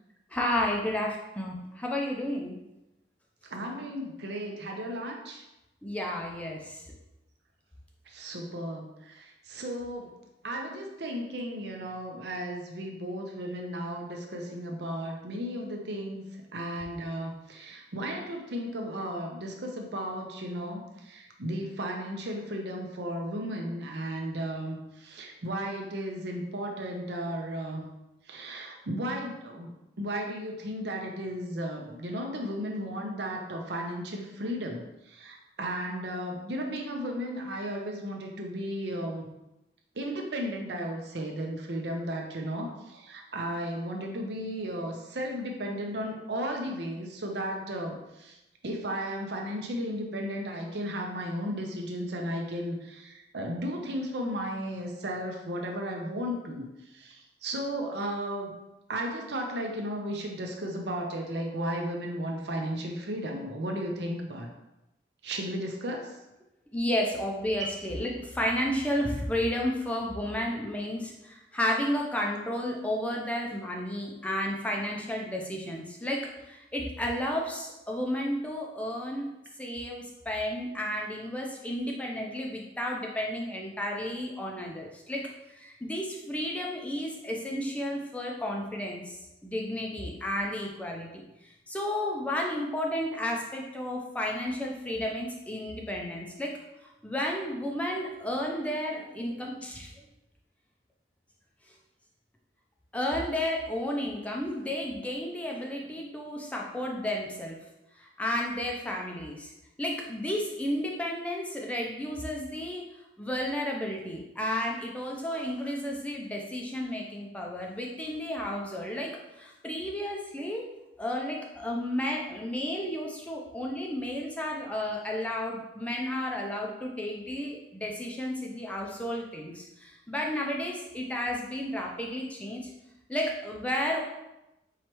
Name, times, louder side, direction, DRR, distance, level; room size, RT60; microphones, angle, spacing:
voice 1, 0.3-2.6 5.8-6.8 66.7-79.3 79.6-85.2 85.5-91.2 91.7-96.5 97.0-99.9 102.9-107.6 108.0-109.5 109.8-112.9 113.2-120.6 121.0-132.7 133.1-134.0, left 1 dB, 5° left, -1 dB, 0.4 m, -32 dB
voice 2, 3.5-5.4 8.1-10.1 10.4-16.2 16.5-27.8 28.3-29.7 30.0-39.2 40.0-48.4 48.6-58.5 58.9-64.5 65.2-66.0 67.6-67.7, equal, 70° right, 2 dB, 0.7 m, -34 dB
4.7 x 3.2 x 3.0 m, 0.94 s
head